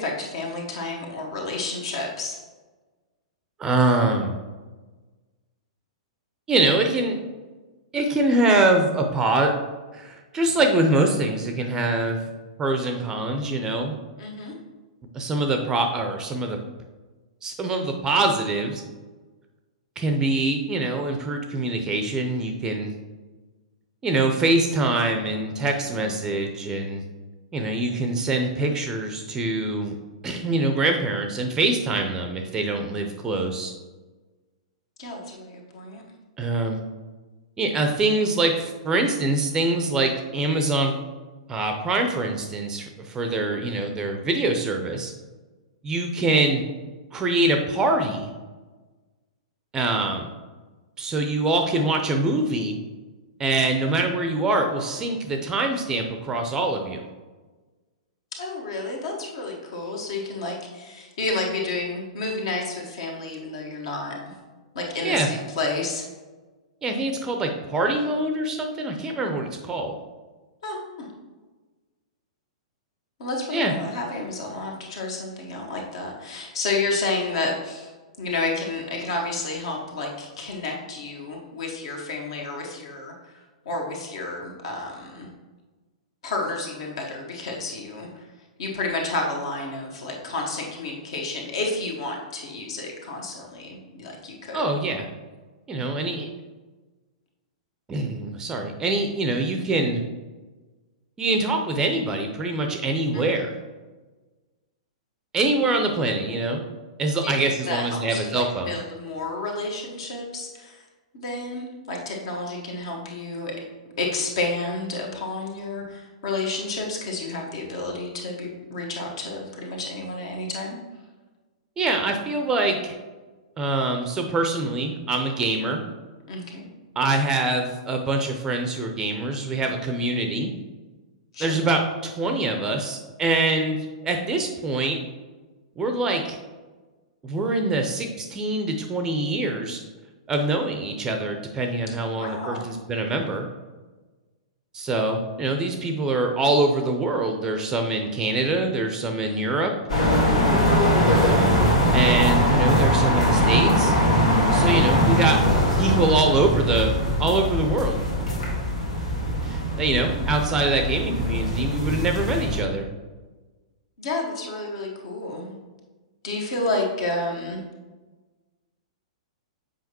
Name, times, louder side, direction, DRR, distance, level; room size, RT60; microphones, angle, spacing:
voice 1, 0.0-2.4 14.2-14.5 25.8-26.1 35.0-36.0 54.8-54.9 58.4-64.1 64.7-66.1 70.6-71.1 73.2-77.9 78.2-83.3 83.6-85.3 86.2-88.3 88.6-94.6 103.1-103.6 107.2-110.8 111.1-113.5 114.0-120.8 126.3-126.6 129.6-129.7 131.3-131.5 142.1-142.7 149.3-149.5 164.0-165.6 166.2-167.6, left 3 dB, 55° left, 0 dB, 1.4 m, -30 dB
voice 2, 3.6-4.3 6.5-7.2 7.9-9.5 9.9-12.3 12.6-13.9 15.1-16.6 17.4-18.8 20.0-22.9 24.0-27.0 27.5-29.9 30.2-33.7 36.4-36.8 37.6-41.0 41.5-45.1 45.8-46.6 47.1-48.3 49.7-50.3 51.0-52.8 53.4-57.0 65.0-65.3 66.8-69.9 73.5-73.7 94.5-95.0 95.7-96.3 97.9-100.0 101.2-103.5 105.3-106.6 107.0-108.7 121.8-122.9 123.6-125.8 127.0-130.5 131.4-135.0 135.8-136.4 137.2-139.8 140.3-143.4 144.7-149.7 151.0-151.5 151.9-153.9 154.5-155.4 155.8-158.0 159.4-162.9, right 2 dB, 15° right, 4 dB, 0.6 m, -24 dB
sound 1, 149.9-162.6, equal, 70° left, 1.5 m, -21 dB
7.7 x 5.0 x 2.9 m, 1.3 s
figure-of-eight pair, 105°, 3 cm